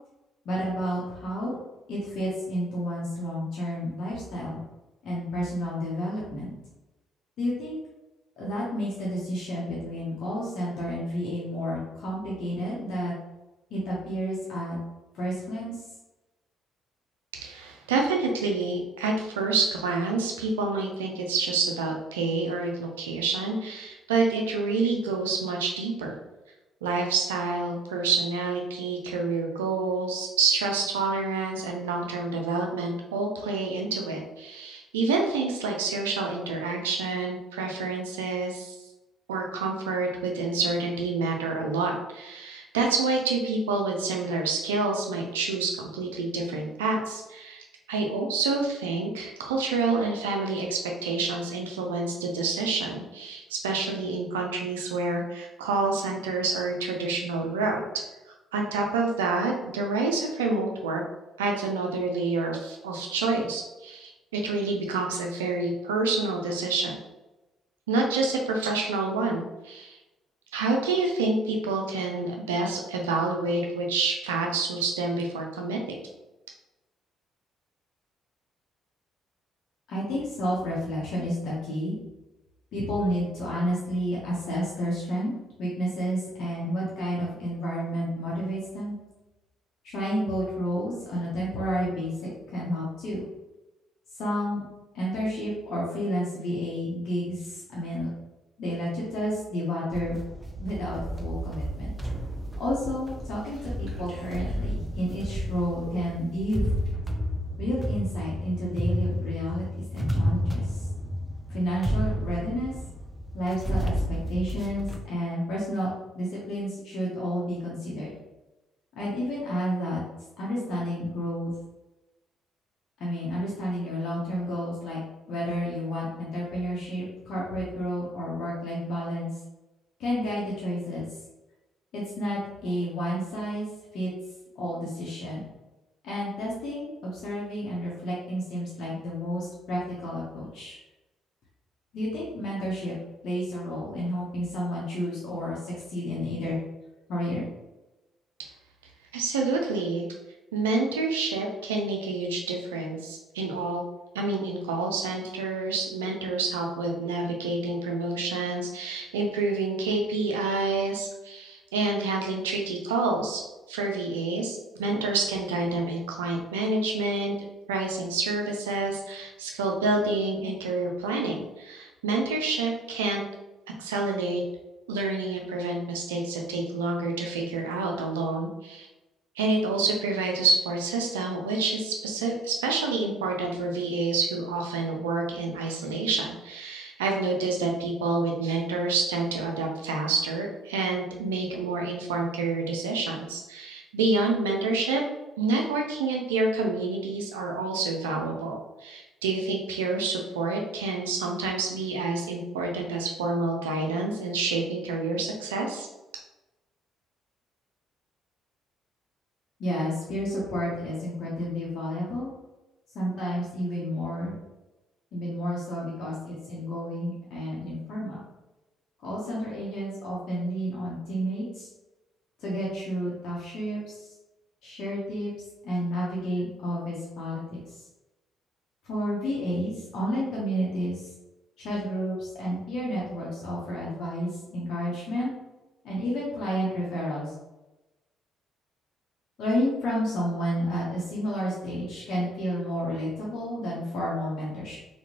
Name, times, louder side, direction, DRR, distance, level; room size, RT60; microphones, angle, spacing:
voice 1, 0.4-1.6 1.9-4.6 5.0-6.5 7.4-7.8 8.4-13.1 13.7-14.8 15.1-15.7 79.9-82.0 82.7-85.3 85.6-88.9 89.8-93.2 94.2-94.6 94.9-98.1 98.6-100.2 100.6-101.9 102.6-106.7 107.6-110.8 111.5-112.7 113.3-115.9 116.1-118.1 118.9-120.0 120.4-121.5 123.0-125.0 125.3-129.3 130.0-131.0 131.9-133.7 133.9-134.1 134.6-135.4 136.0-140.8 141.9-142.9 143.2-146.5 147.1-147.5 209.6-212.3 212.9-214.3 215.1-218.2 219.0-221.7 222.4-224.1 224.6-225.3 225.6-227.8 228.8-231.1 231.6-235.3 235.8-237.3 239.4-244.8, equal, 55° left, -6 dB, 0.8 m, -31 dB
voice 2, 17.4-26.2 26.8-38.8 39.3-57.8 58.5-61.0 61.4-67.0 67.9-70.0 70.5-76.0 149.1-150.0 150.5-153.8 154.1-163.4 163.7-167.4 167.7-173.2 173.8-174.4 174.9-178.9 179.4-195.0 195.4-205.9, right 3 dB, 75° right, 2 dB, 0.4 m, -28 dB
sound 1, 99.9-115.0, equal, 5° right, 0.4 m, -31 dB
sound 2, 101.3-106.9, right 1 dB, 35° right, 0.9 m, -43 dB
3.5 x 2.2 x 3.0 m, 1.0 s
figure-of-eight pair, 45°, 0 cm